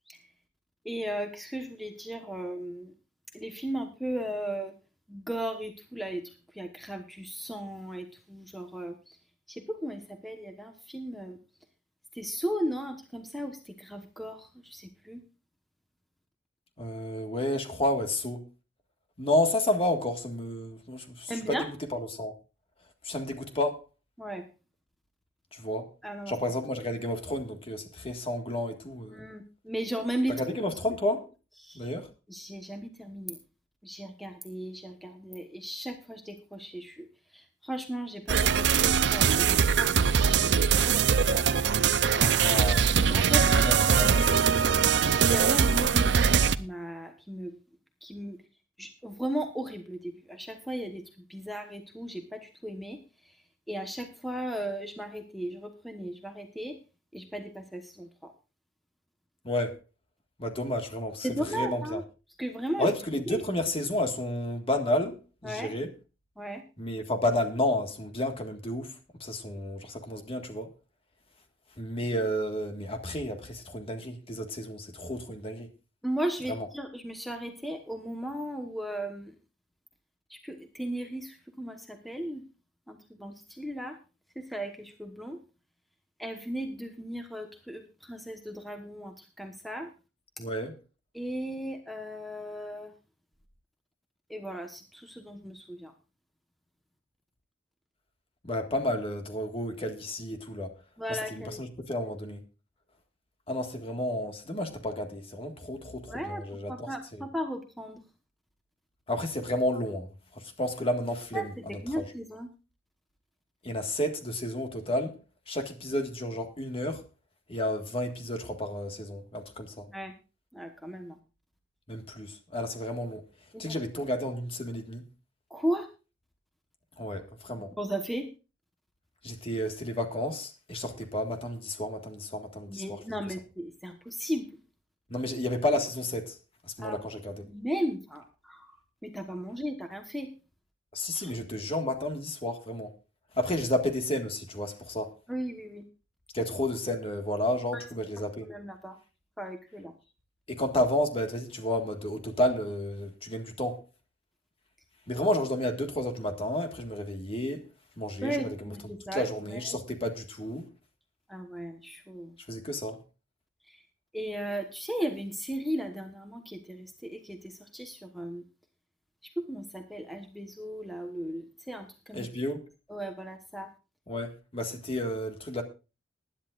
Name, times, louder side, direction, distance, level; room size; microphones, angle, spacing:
voice 1, 0.8-2.9 3.3-4.7 5.1-9.2 9.5-11.4 12.1-15.2 21.3-21.6 24.2-24.4 26.0-26.3 29.1-30.4 31.6-31.9 32.3-33.4 33.8-37.1 37.3-40.0 40.3-41.4 42.8-43.5 44.2-44.4 45.3-47.6 48.0-48.4 48.8-51.0 51.3-53.0 53.7-56.8 57.1-58.3 61.2-62.0 62.4-62.9 63.3-63.4 65.4-65.7 66.4-66.6 76.0-79.3 80.3-82.4 82.9-84.0 84.4-85.4 86.2-89.9 91.1-92.9 94.3-95.9 101.0-101.6 106.1-106.4 106.7-108.0 111.3-112.5 119.9-120.1 120.5-121.2 123.5-123.8 125.5-125.9 127.8-128.3 132.7-134.5 136.8-137.0 137.4-138.8 139.0-140.3 141.1-141.3 145.3-145.8 147.7-147.8 148.4-149.0 149.4-149.9 158.2-159.6 161.3-162.4 163.7-163.8 164.1-168.4 169.4-172.3 172.9-173.7, right 1 dB, ahead, 1.1 m, -36 dB
voice 2, 16.8-18.5 19.2-21.7 21.9-22.3 23.0-23.8 25.5-25.9 26.3-29.2 30.3-31.3 31.7-32.1 42.2-42.9 43.5-44.9 59.4-59.8 60.4-62.0 62.8-65.9 66.8-70.7 71.8-75.7 76.5-76.7 90.4-90.7 98.4-100.7 101.1-102.4 103.5-107.3 109.1-112.1 113.6-115.2 115.5-117.0 117.5-119.9 121.9-123.2 123.6-125.0 127.0-127.7 129.2-133.2 135.1-136.4 136.7-137.4 140.9-142.9 143.3-145.1 146.3-148.5 150.5-153.8 155.1-157.6 158.0-158.7 159.1-160.7 162.5-163.0 172.1-172.6 174.1-175.6, left 1 dB, 30° left, 1.7 m, -31 dB
sound 1, 38.3-46.6, right 6 dB, 65° right, 0.6 m, -22 dB
20.5 x 10.5 x 2.5 m
head